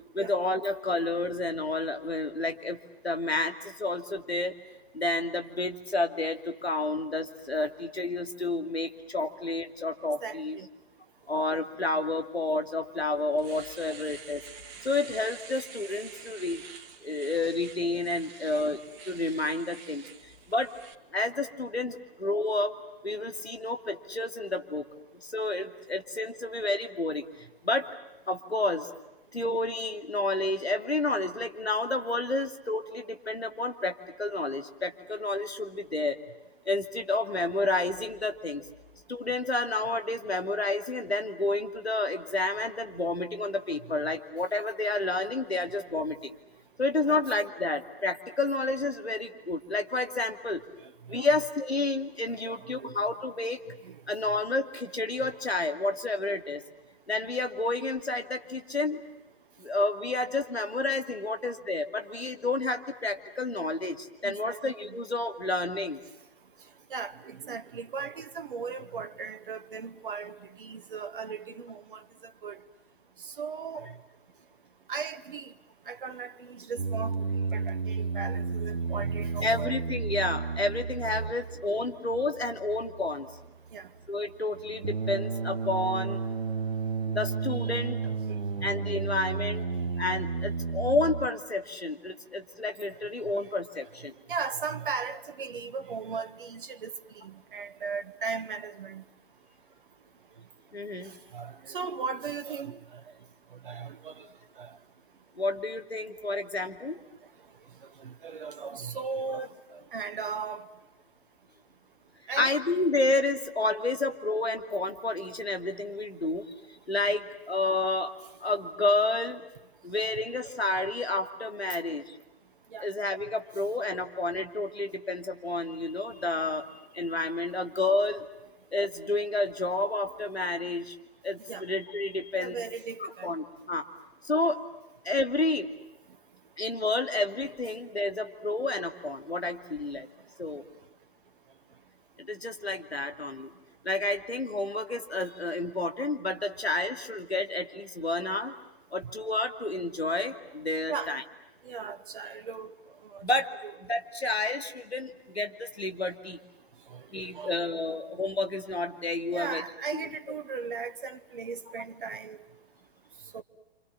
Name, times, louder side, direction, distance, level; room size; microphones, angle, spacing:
voice 1, 0.1-2.8 3.0-4.5 4.9-10.6 11.3-14.4 14.8-16.6 17.0-18.8 19.1-20.7 21.1-22.7 23.0-24.8 25.2-27.2 27.6-27.9 28.3-28.9 29.3-36.2 36.7-38.6 39.1-46.3 46.8-50.6 51.1-53.6 54.1-56.6 57.1-59.0 59.6-66.0 79.4-83.3 84.1-86.2 87.1-88.0 88.6-89.6 90.0-94.1 100.7-101.1 105.4-107.0 112.4-116.4 116.9-118.1 118.4-119.4 119.8-122.2 122.8-126.6 126.9-128.3 128.7-131.0 131.2-132.5 133.0-133.9 134.2-134.6 135.0-135.7 136.6-140.1 140.4-140.6 142.2-143.5 143.8-148.5 148.9-151.2 153.2-153.5 153.8-156.4 157.1-159.6 159.9-160.0, left 2 dB, 85° left, 2.6 m, -30 dB
voice 2, 10.2-10.7 47.0-47.2 50.8-51.3 52.4-52.9 53.8-53.9 55.2-55.3 64.2-65.0 66.9-72.6 73.2-73.9 74.9-75.5 75.9-77.2 77.5-79.7 81.2-81.3 83.7-83.9 88.0-88.7 89.5-89.7 93.3-93.5 94.3-96.9 97.2-99.0 101.3-103.0 103.6-104.3 104.6-104.8 108.0-110.7 112.3-112.6 122.7-122.9 123.6-123.7 131.5-131.6 132.4-133.3 150.9-151.2 151.6-152.7 153.0-153.7 156.9-157.7 159.3-162.4 163.3-163.4, right 5 dB, 55° right, 1.6 m, -37 dB
Domestic sounds home sounds, 12.7-12.8 13.2-20.9, right 7 dB, 30° right, 2.0 m, -48 dB
sound 1, 76.8-91.3, right 5 dB, 80° right, 1.4 m, -32 dB
29.0 x 27.0 x 7.5 m
figure-of-eight pair, 125°, 31 cm